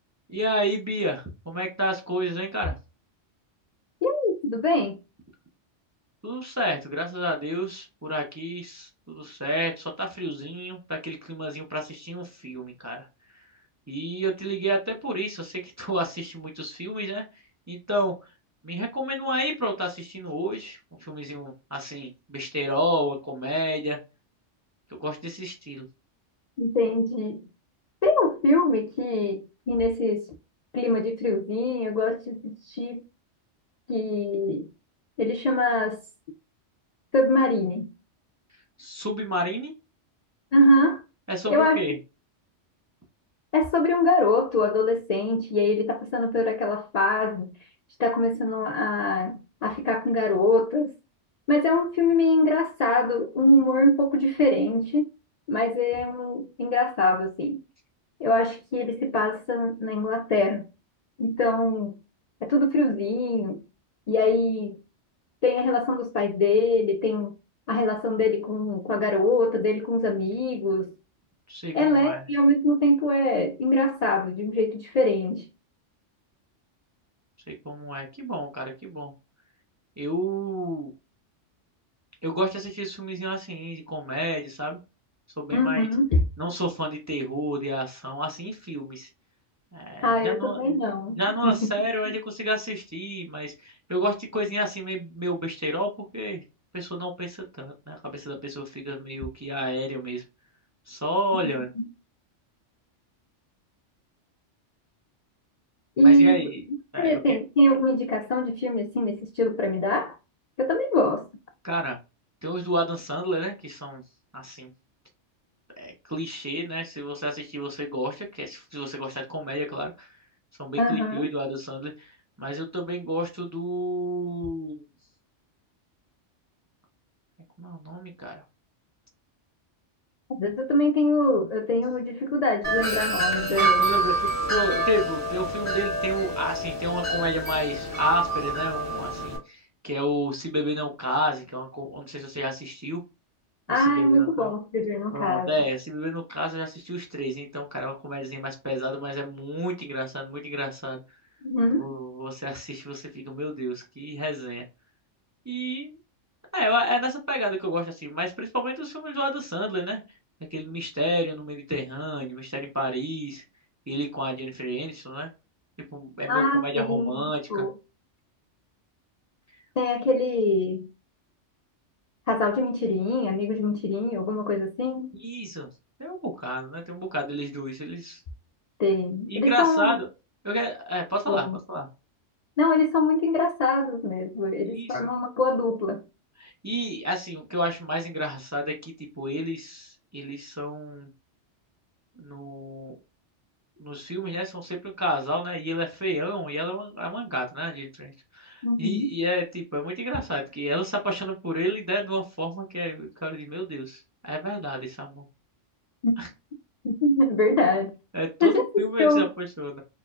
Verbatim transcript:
E aí, Bia, como é que tá as coisas, hein, cara? E aí, tudo bem? Tudo certo, graças a Deus, por aqui, s- tudo certo, só tá friozinho, tá aquele climazinho pra assistir um filme, cara. E eu te liguei até por isso, eu sei que tu assiste muitos filmes, né? Então, me recomenda um aí pra eu estar assistindo hoje, um filmezinho assim, besterol, uma comédia, que eu gosto desse estilo. Entendi. Tem um filme que, que nesse clima de friozinho, eu gosto de assistir, que ele chama Submarine. Submarine? Aham. É Eu sobre o acho, quê? é sobre um garoto, adolescente, e aí ele tá passando por aquela fase de estar começando a, a ficar com garotas. Mas é um filme meio engraçado, um humor um pouco diferente, mas é um, engraçado, assim. Eu acho que ele se passa na Inglaterra. Então, é tudo friozinho. E aí tem a relação dos pais dele, tem a relação dele com, com a garota, dele com os amigos. Sei É como leve é. e ao mesmo tempo é engraçado, de um jeito diferente. Sei como é. Que bom, cara, que bom. Eu Eu gosto de assistir esses filmezinhos assim, de comédia, sabe? Sou bem mais. Uhum. Não sou fã de terror, de ação, assim, em filmes. É, Ah, já eu também não. não. Já numa série eu ainda consigo assistir, mas eu gosto de coisinha assim, meio, meio besterol, porque a pessoa não pensa tanto, né? A cabeça da pessoa fica meio que aérea mesmo. Só olhando. Mas e E aí? É, você o quê? tem, tem alguma indicação de filme assim, nesse estilo para me dar? Eu também gosto. Cara, tem os do Adam Sandler, né? Que são, assim, é, clichê, né? Se você assistir, você gosta, que é, se você gostar de comédia, claro. São bem clichê Aham. do Adam Sandler. Mas eu também gosto do. é, Como é o nome, cara? Às vezes eu também tenho, eu tenho dificuldade de lembrar nomes. Eu tô É. lembrando. Pô, teve, tem o filme dele tem o. Assim, tem uma comédia mais áspera, né? Um, assim, que é o Se Beber Não Case, que é uma. co- Não sei se você já assistiu. O Se Ah, é Beber Não muito Case. bom escrever no Pronto, caso. é, Se Beber No Case eu já assisti os três. Então, cara, é uma comédia mais pesada, mas é muito engraçado, muito engraçado. Uhum. Você assiste e você fica, meu Deus, que resenha. E é, eu- é nessa pegada que eu gosto assim, mas principalmente os filmes do Adam Sandler, né? Aquele mistério no Mediterrâneo, mistério em Paris, ele com a Jennifer Aniston, né? Tipo, é meio Ah, comédia sim. romântica. Tipo, tem aquele casal de mentirinha, amigo de mentirinha, alguma coisa assim. Isso, tem um bocado, né? Tem um bocado deles dois, eles. Tem. Eles são Engraçado. Eu quero... É, pode falar, pode bons. falar. Não, eles são muito engraçados mesmo. Eles Isso. formam uma boa dupla. E assim, o que eu acho mais engraçado é que, tipo, eles. Eles são. No, nos filmes, né? São sempre um casal, né? E ele é feião e ela é uma, é uma gata, né? De frente. Uhum. E, e é tipo, é muito engraçado que ela se apaixona por ele, né, de uma forma que é, o cara diz, meu Deus, é verdade esse amor. É verdade. É Você já todo filme ele se assistiu, apaixona.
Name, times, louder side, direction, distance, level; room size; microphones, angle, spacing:
voice 1, 0.3-2.7 6.2-13.1 13.9-17.2 17.7-18.1 18.6-24.0 25.0-25.9 38.8-39.7 41.3-42.0 71.5-72.2 77.5-79.1 80.0-80.9 82.2-84.8 85.4-85.9 86.4-89.1 89.7-90.8 91.2-96.4 96.7-100.2 100.9-101.7 106.0-106.6 106.9-107.2 111.6-112.0 112.4-114.0 114.3-114.7 115.8-120.1 120.6-124.8 127.6-128.4 133.5-134.1 134.5-143.0 143.7-144.5 145.1-151.0 151.8-154.6 155.5-156.0 156.5-160.0 160.5-163.4 163.9-165.3 165.9-167.7 175.2-175.7 176.0-178.2 179.3-180.1 180.4-181.9 184.6-185.1 186.4-191.1 192.2-193.0 193.8-205.2 206.2-206.3 208.1-209.8, equal, 20° right, 0.4 m, -30 dB
voice 2, 4.0-5.0 26.6-27.4 28.0-30.2 30.7-33.0 33.9-34.7 35.2-36.0 37.1-37.9 40.5-41.0 41.5-41.8 43.5-47.5 48.0-50.9 51.5-55.1 55.5-57.6 58.2-60.6 61.2-62.0 62.4-63.6 64.1-64.8 65.4-67.3 67.7-70.9 71.7-75.4 85.5-86.2 90.0-91.6 101.4-101.5 106.0-106.5 107.0-110.2 110.6-111.2 120.8-121.3 130.4-133.9 143.7-145.5 151.4-151.9 166.3-167.1 167.5-167.7 169.8-170.9 172.3-175.2 178.8-180.0 181.3-181.6 182.6-186.0 198.6-199.1 206.0-206.1 206.8-207.9 208.4-209.3, left 1 dB, 75° left, 0.3 m, -23 dB
Wind chime, 132.6-139.4, right 2 dB, 15° left, 1.5 m, -27 dB
4.2 x 3.0 x 2.4 m
omnidirectional pair, 1.2 m